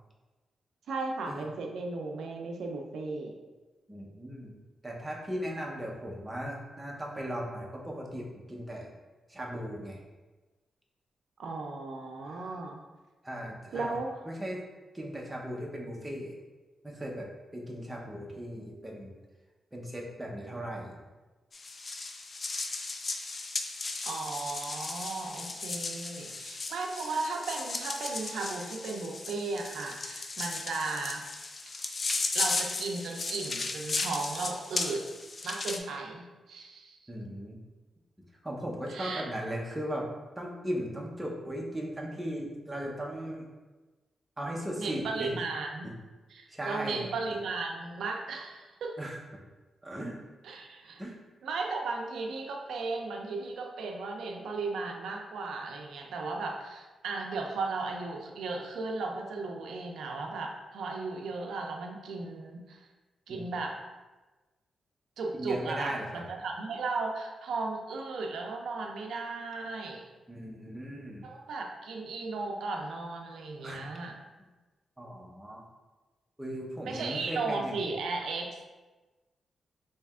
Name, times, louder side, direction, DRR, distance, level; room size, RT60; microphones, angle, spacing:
voice 1, 0.9-3.3 11.4-12.8 13.7-14.1 24.0-31.2 32.3-35.1 35.4-37.0 38.9-39.2 44.8-45.9 46.3-49.0 50.4-51.0 51.4-62.8 63.3-63.8 65.2-70.0 71.2-74.2 76.8-78.8, right 3 dB, 90° right, 2 dB, 0.4 m, -35 dB
voice 2, 3.9-4.5 4.8-8.9 9.3-10.0 12.2-12.6 13.2-14.0 14.2-14.6 14.9-16.4 16.8-19.1 19.7-21.0 37.1-37.6 38.4-40.1 40.4-43.5 44.4-45.4 45.8-45.9 46.5-47.4 49.0-49.2 49.8-50.2 51.0-51.2 63.3-63.4 65.4-66.2 70.3-71.3 73.6-73.9 75.0-75.6 76.4-77.8, equal, 10° right, -2 dB, 0.6 m, -37 dB
sound 1, 21.5-35.8, left 3 dB, 40° left, 0.3 m, -36 dB
3.3 x 2.8 x 3.5 m, 1.2 s
wide cardioid pair, 130°, 0 cm